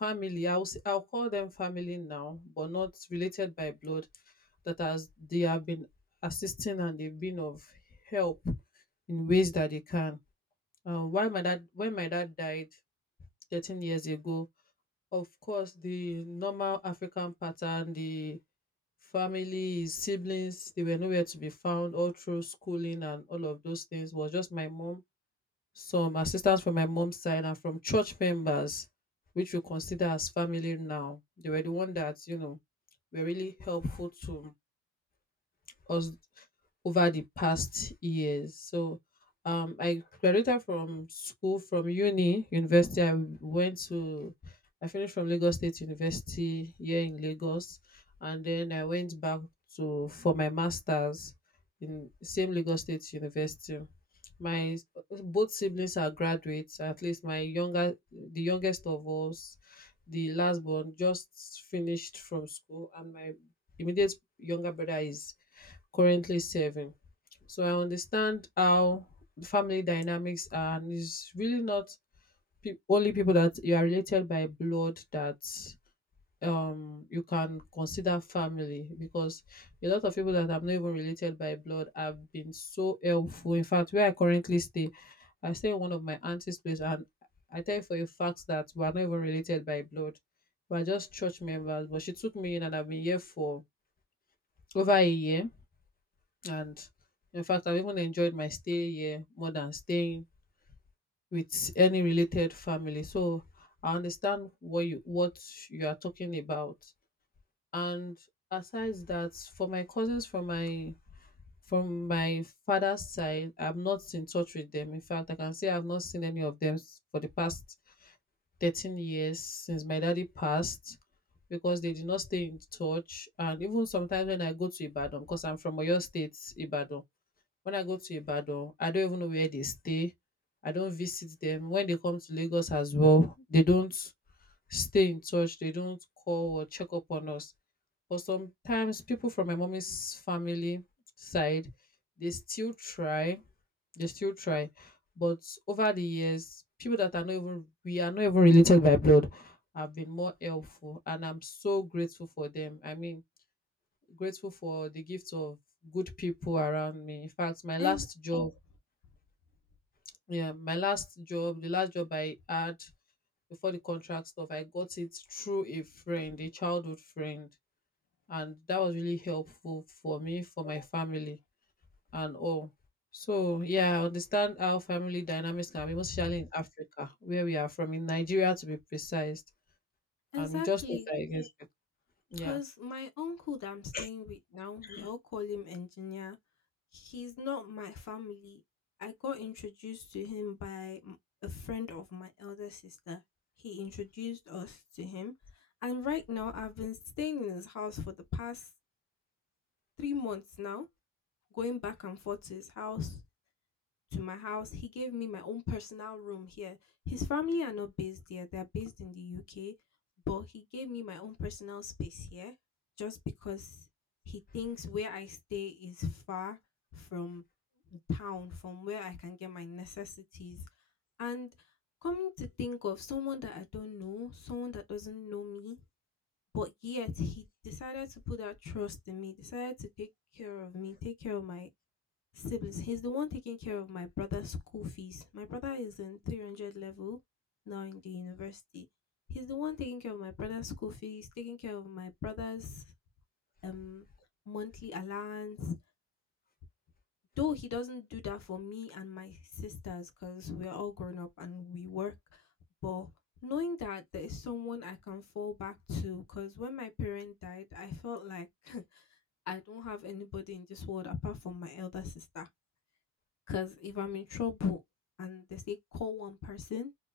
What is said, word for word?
family, I'll s- I'll call them family now, but not related by blood, that has they have been assisting and they've been of help in ways that they can. Uh, while my dad when my dad died thirteen years ago, of course, the normal African pattern, the family, his siblings, they were nowhere to be found all through schooling and all of those things. Was just my mom, some assistance from my mom's side, and from church members, which we consider as family now. They were the one that, you know, were really helpful to us over the past years. So um, I graduated from school, from uni, university. I went to, I finished from Lagos State University here in Lagos, and then I went back to for my masters in same Lagos State University. My both siblings are graduates. At least my younger, the youngest of us, the last born, just finished from school, and my immediate younger brother is currently serving. So I understand how the family dynamics are, and it's really not pe- only people that you are related by blood that um you can consider family, because a lot of people that I'm not even related by blood have been so helpful. In fact, where I currently stay, I stay in one of my auntie's place, and I tell you for a fact that we are not even related by blood. We're just church members, but she took me in, and I've been here for over a year. And in fact, I've even enjoyed my stay here more than staying with any related family. So I understand what you what you are talking about. And aside that, for my cousins from my from my father's side, I'm not in touch with them. In fact, I can say I've not seen any of them s- for the past thirteen years since my daddy passed, because they did not stay in touch. And even sometimes when I go to Ibadan, because I'm from Oyo State, Ibadan, when I go to Ibadan, I don't even know where they stay. I don't visit them. When they come to Lagos as well, they don't stay in touch. They don't call or check up on us. But sometimes people from my mommy's family side, they still try. They still try. But over the years, people that are not even we are not even related by blood have been more helpful, and I'm so grateful for them. I mean, grateful for the gift of good people around me. In fact, my last job, yeah, my last job, the last job I had before the contract stuff, I got it through a friend, a childhood friend, and that was really helpful for me, for my family, and all. So yeah, I understand how family dynamics can be, most especially in Africa, where we are from, in Nigeria to be precise, and we just work Exactly. against it. Yeah. Because my uncle that I'm staying with now, we all call him engineer. He's not my family. I got introduced to him by m- a friend of my elder sister. He introduced us to him. And right now, I've been staying in his house for the past three months now, going back and forth to his house, to my house. He gave me my own personal room here. His family are not based here, they're based in the U K, but he gave me my own personal space here just because he thinks where I stay is far from town, from where I can get my necessities. And coming to think of someone that I don't know, someone that doesn't know me, but yet he decided to put that trust in me, decided to take care of me, take care of my siblings. He's the one taking care of my brother's school fees. My brother is in three hundred level now in the university. He's the one taking care of my brother's school fees, taking care of my brother's um monthly allowance. Though he doesn't do that for me and my sisters because we're all grown up and we work, but knowing that there is someone I can fall back to, because when my parent died, I felt like I don't have anybody in this world apart from my elder sister. Because if I'm in trouble and they say call one person,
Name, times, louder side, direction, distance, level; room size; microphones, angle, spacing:
voice 1, 0.0-4.1 4.7-5.9 6.2-7.6 8.1-8.5 9.1-10.2 10.8-12.7 13.5-14.4 15.1-18.4 19.1-25.0 25.8-28.8 29.3-31.2 31.4-32.6 33.1-34.5 35.9-36.1 36.8-39.0 39.4-44.3 44.8-49.5 49.7-51.3 51.8-53.9 54.4-54.8 55.1-63.3 63.8-66.9 67.6-69.0 69.4-71.9 72.6-75.7 76.4-85.1 85.4-87.0 87.5-90.1 90.7-93.6 94.7-95.5 96.4-96.9 97.3-100.2 101.3-103.4 103.8-106.9 107.7-108.1 108.5-110.9 111.7-117.6 118.6-120.9 121.5-127.0 127.7-130.1 130.6-134.1 134.7-136.0 136.3-137.5 138.1-140.8 141.2-141.7 142.2-143.4 144.0-153.2 154.2-155.6 155.9-158.5 160.3-162.9 163.6-167.5 168.3-171.4 172.1-172.7 173.1-176.7 177.0-179.4 180.4-181.5 182.3-182.6 183.9-184.1 184.8-185.1, left 1 dB, 30° left, 1.0 m, -31 dB
voice 2, 175.9-176.3 180.3-181.1 182.4-186.4 186.9-188.6 189.0-191.2 191.4-193.2 193.6-198.7 200.0-200.9 201.5-203.2 204.1-206.8 207.1-209.7 210.3-212.5 213.0-213.8 214.3-216.6 216.9-217.4 217.9-220.7 221.2-221.5 222.0-225.8 226.5-231.7 232.3-237.2 237.7-238.8 239.3-242.8 243.6-244.1 244.5-245.8 247.4-252.4 252.8-253.1 253.4-259.1 259.5-262.5 263.5-264.8 265.2-266.9, left 6 dB, 60° left, 0.9 m, -39 dB
4.2 x 2.3 x 2.5 m
cardioid pair, 90°, 30 cm